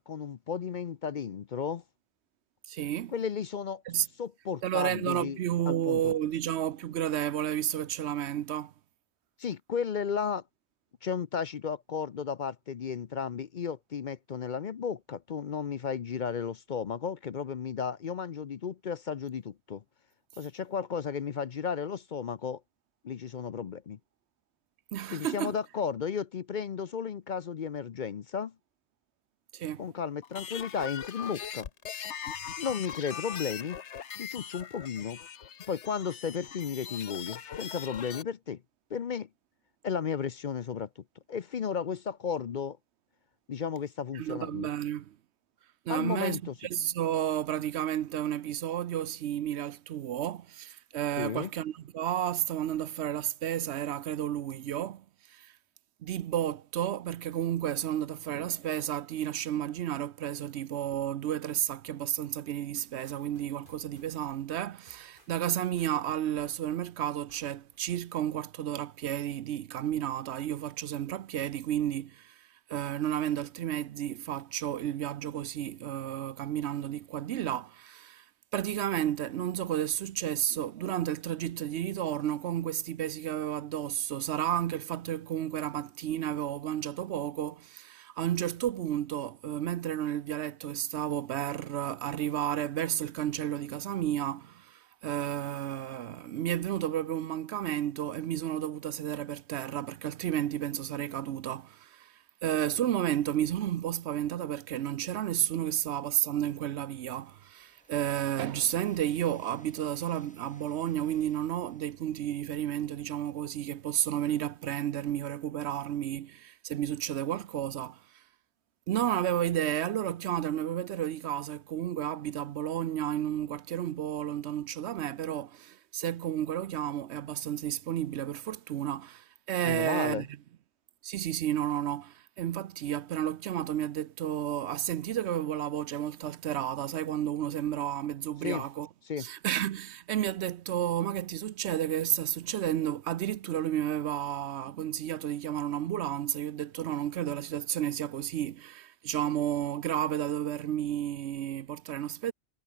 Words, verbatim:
con un po' di menta dentro, sì, quelle lì sono te lo rendono sopportabili al punto. più, diciamo, più gradevole, visto che c'è la menta. Sì, quelle là c'è un tacito accordo da parte di entrambi. Io ti metto nella mia bocca, tu non mi fai girare lo stomaco, che proprio mi dà. Io mangio di tutto e assaggio di tutto. Poi se c'è qualcosa che mi fa girare lo stomaco, lì ci sono problemi. Quindi siamo d'accordo, io ti prendo solo in caso di emergenza, Sì. con calma e tranquillità, entri in bocca, non mi crei problemi, ti ciuccio un pochino, poi quando stai per finire ti ingoio, senza problemi per te, per me e la mia pressione soprattutto. E finora questo accordo, diciamo che sta È andata funzionando. bene. No, a Al me è momento sì. successo praticamente un episodio simile al tuo. Eh, Sì. qualche anno fa stavo andando a fare la spesa, era credo luglio, di botto, perché comunque sono andato a fare la spesa, ti lascio immaginare, ho preso tipo due o tre sacchi abbastanza pieni di spesa, quindi qualcosa di pesante. Da casa mia al supermercato c'è circa un quarto d'ora a piedi di camminata, io faccio sempre a piedi, quindi eh, non avendo altri mezzi faccio il viaggio così eh, camminando di qua e di là. Praticamente non so cosa è successo durante il tragitto di ritorno con questi pesi che avevo addosso, sarà anche il fatto che comunque era mattina, avevo mangiato poco. A un certo punto, eh, mentre ero nel vialetto che stavo per arrivare verso il cancello di casa mia, eh, mi è venuto proprio un mancamento e mi sono dovuta sedere per terra perché altrimenti penso sarei caduta. Eh, sul momento mi sono un po' spaventata perché non c'era nessuno che stava passando in quella via. Eh, giustamente io abito da sola a Bologna, quindi non ho dei punti di riferimento, diciamo così, che possono venire a prendermi o recuperarmi se mi succede qualcosa. Non avevo idee, allora ho chiamato il mio proprietario di casa che comunque abita a Bologna in un quartiere un po' lontanuccio da me, però se comunque lo chiamo è abbastanza disponibile per fortuna. Meno E... male. Sì, sì, sì, no, no, no. E infatti appena l'ho chiamato mi ha detto, ha sentito che avevo la voce molto alterata, sai quando uno sembra mezzo Sì, ubriaco? sì. E mi ha detto, ma che ti succede? Che sta succedendo? Addirittura lui mi aveva consigliato di chiamare un'ambulanza, io ho detto no, non credo la situazione sia così, diciamo, grave da dovermi portare in ospedale.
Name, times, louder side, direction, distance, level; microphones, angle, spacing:
voice 1, 0.0-1.8 3.1-3.8 4.2-5.4 5.7-6.2 9.4-10.4 11.0-19.8 20.4-22.6 23.0-24.0 25.1-28.5 29.8-31.7 32.6-33.8 34.2-35.2 35.7-38.6 38.9-39.3 39.8-41.0 41.3-42.8 43.5-44.7 45.9-46.5 51.2-51.5 129.7-130.2 138.4-138.6 139.1-139.3, left 7 dB, 50° left, 0.7 m, -34 dB
voice 2, 2.7-3.1 3.9-4.1 4.6-8.7 24.9-25.5 29.5-29.8 44.1-45.2 45.9-55.0 55.3-55.5 56.0-78.2 78.5-102.1 102.4-118.0 118.9-130.3 131.0-138.9 139.2-152.3, right 11 dB, 75° right, 0.9 m, -32 dB
sound 1, 30.2-38.2, left 8 dB, 80° left, 1.4 m, -41 dB
sound 2, 62.8-67.9, right 1 dB, 45° right, 6.0 m, -63 dB
Train, 106.0-115.9, equal, 5° left, 7.2 m, -64 dB
omnidirectional pair, 1.2 m